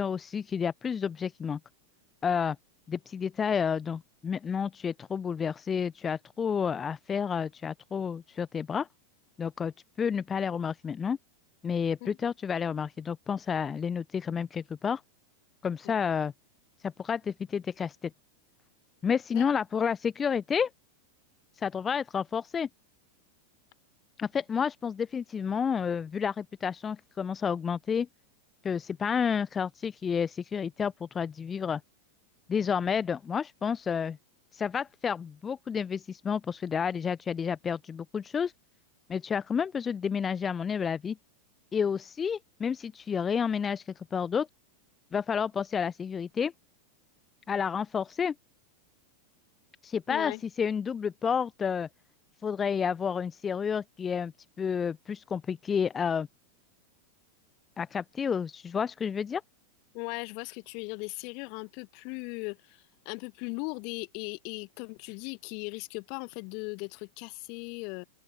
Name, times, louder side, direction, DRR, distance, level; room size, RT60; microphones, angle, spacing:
voice 1, 0.0-1.6 2.2-2.6 2.9-8.9 9.4-9.7 10.0-11.2 11.6-15.0 15.6-16.3 16.8-18.1 19.0-20.7 21.6-22.7 24.2-28.1 28.6-31.8 32.5-34.2 34.5-38.5 39.1-41.2 41.7-43.8 44.1-44.5 45.1-46.5 47.5-48.3 49.8-51.9 52.4-54.3 54.6-56.3 57.8-59.4, left 7 dB, 20° left, 0.9 m, -30 dB
voice 2, 50.1-50.4 59.9-68.0, left 34 dB, 45° left, 1.4 m, -38 dB
open air
figure-of-eight pair, 90°, 0 cm